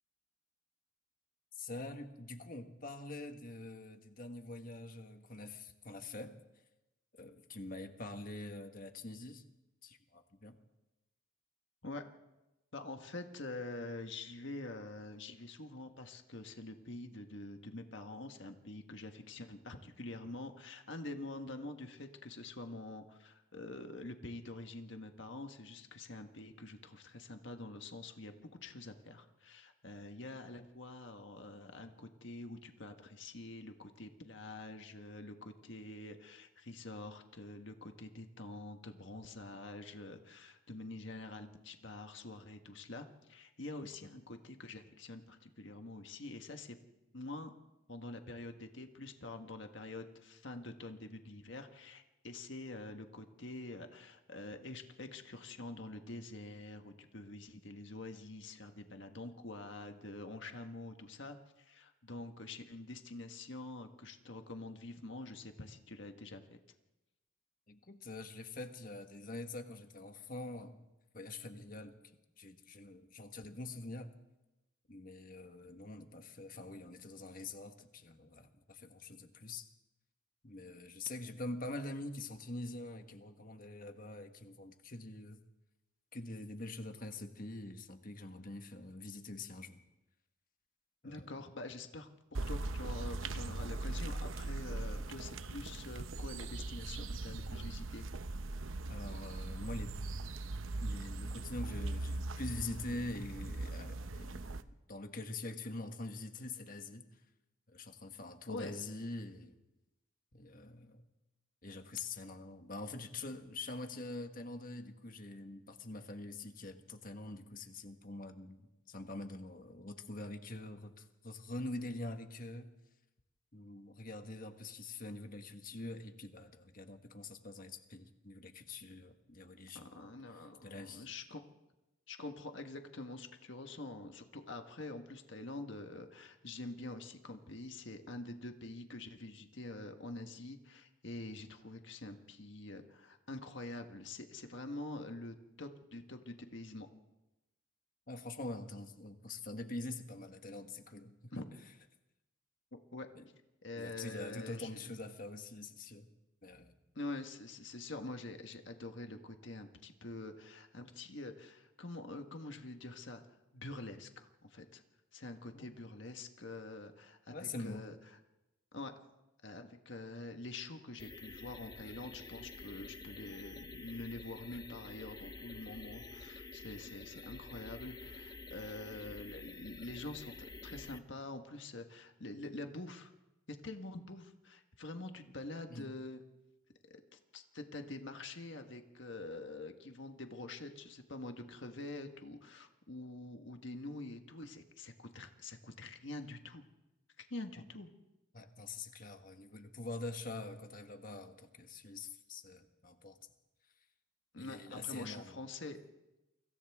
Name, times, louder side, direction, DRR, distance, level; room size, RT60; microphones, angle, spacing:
voice 1, 1.6-6.4 7.2-9.4 9.8-10.5 44.0-44.1 67.7-70.8 71.1-72.0 72.4-74.1 74.9-79.7 80.4-85.4 86.1-89.8 91.0-91.4 98.9-100.0 100.5-104.6 104.9-107.2 107.7-109.6 110.3-111.0 111.6-122.7 123.5-131.1 148.1-151.2 153.1-153.3 153.8-156.1 156.4-156.7 165.5-165.7 167.3-167.9 185.7-185.9 198.3-203.2 204.4-205.4, left 2 dB, 45° left, 6 dB, 1.5 m, -45 dB
voice 2, 12.7-46.8 47.1-47.5 47.9-66.6 91.0-98.1 108.5-108.7 129.7-131.4 132.1-146.9 151.3-151.4 152.9-153.1 153.6-154.8 156.9-163.2 163.5-164.8 165.1-167.9 168.7-169.0 169.4-183.1 183.5-186.2 187.1-196.7 197.2-197.9 204.3-205.8, left 2 dB, 65° left, 5 dB, 1.5 m, -46 dB
sound 1, 92.3-104.6, right 2 dB, 80° right, 0.9 m, -40 dB
sound 2, 171.0-181.0, left 3 dB, 20° left, 0.6 m, -49 dB
29.0 x 25.0 x 3.6 m, 0.99 s
head